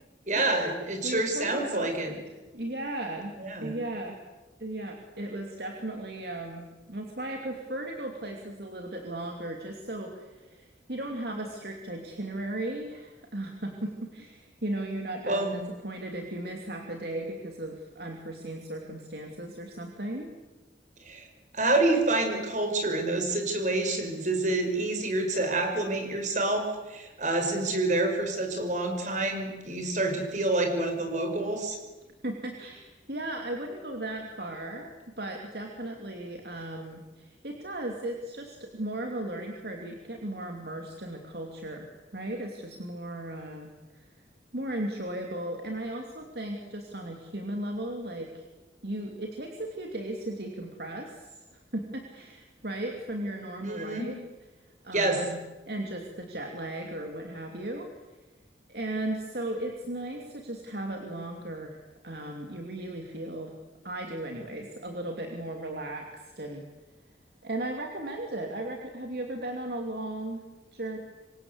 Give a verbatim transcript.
Yeah, it We sure kind sounds of like it. yeah, Yeah. yeah, yeah, it was definitely, um that's why I prefer to go places a little bit longer, just so you don't have a strict itinerary. Um, you know, you're not as Well disappointed if you miss half a day because of unforeseen circumstances or something. How do you find the culture in those situations? Is it easier to acclimate yourself, uh, since you're there for such a long time? Do you start to feel like one of the locals? Yeah, I wouldn't go that far, but definitely, um, it does. It's just more of a learning curve. You get more immersed in the culture, right? It's just more, uh, more enjoyable. And I also think just on a human level, like you, it takes a few days to decompress, right, from your normal life, Mhm. um, Yes. and just the jet lag or what have you. And so it's nice to just have it longer. Um, you really feel, I do anyways, a little bit more relaxed and and I recommend it. I rec- have you ever been on a long journey?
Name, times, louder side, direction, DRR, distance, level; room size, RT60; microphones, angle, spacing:
voice 1, 0.3-2.1 3.4-3.8 15.2-15.6 21.0-21.3 21.5-31.8 53.6-54.1 54.9-55.2, right 2 dB, 40° right, 5 dB, 5.8 m, -28 dB
voice 2, 1.0-2.2 2.5-3.3 3.6-4.2 4.6-15.4 15.8-20.3 32.2-44.1 44.5-48.5 48.8-54.2 54.8-55.4 55.7-57.9 58.7-63.5 63.8-66.6 67.4-70.4 70.7-71.0, right 1 dB, 60° right, 2 dB, 2.9 m, -36 dB
27.0 x 25.0 x 8.2 m, 1.2 s
head